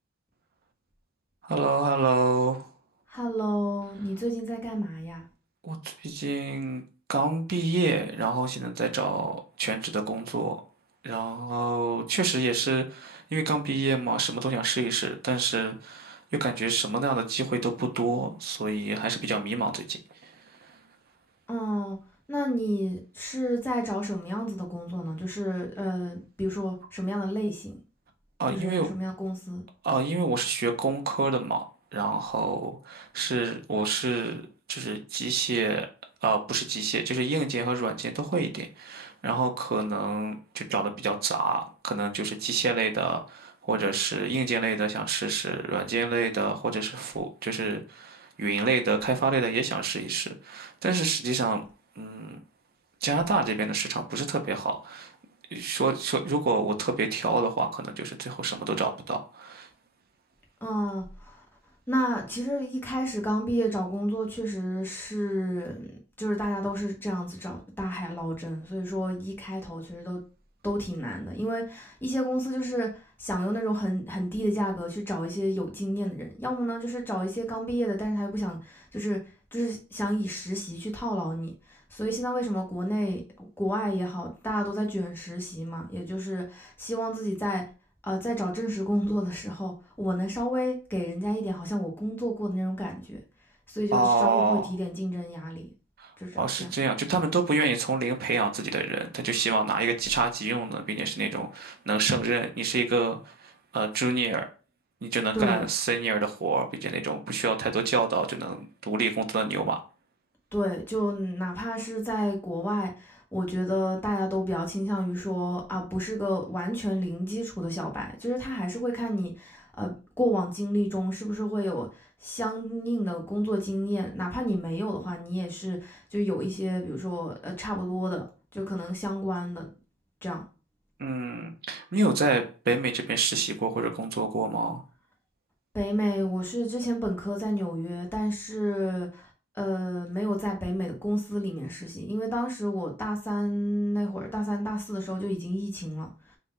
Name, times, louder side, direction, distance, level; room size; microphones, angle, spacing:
voice 1, 1.4-2.7 5.6-6.8 7.1-10.6 11.0-20.0 20.2-20.3 28.4-28.9 29.8-31.6 31.9-34.4 34.7-35.9 36.2-51.6 52.0-52.4 53.0-55.1 55.5-59.7 93.9-94.7 96.0-96.1 96.4-104.4 105.0-109.8 131.0-134.8, right 4 dB, 50° right, 0.6 m, -28 dB
voice 2, 3.1-5.3 21.5-22.0 22.3-27.8 28.5-29.6 60.6-61.4 61.9-65.9 66.2-70.2 70.6-79.2 79.5-87.6 88.0-93.2 93.7-95.6 96.2-96.7 105.3-105.7 110.5-128.2 128.5-129.7 130.2-130.4 135.7-139.3 139.5-146.1, equal, 10° left, 1.1 m, -30 dB
3.8 x 2.7 x 3.8 m
head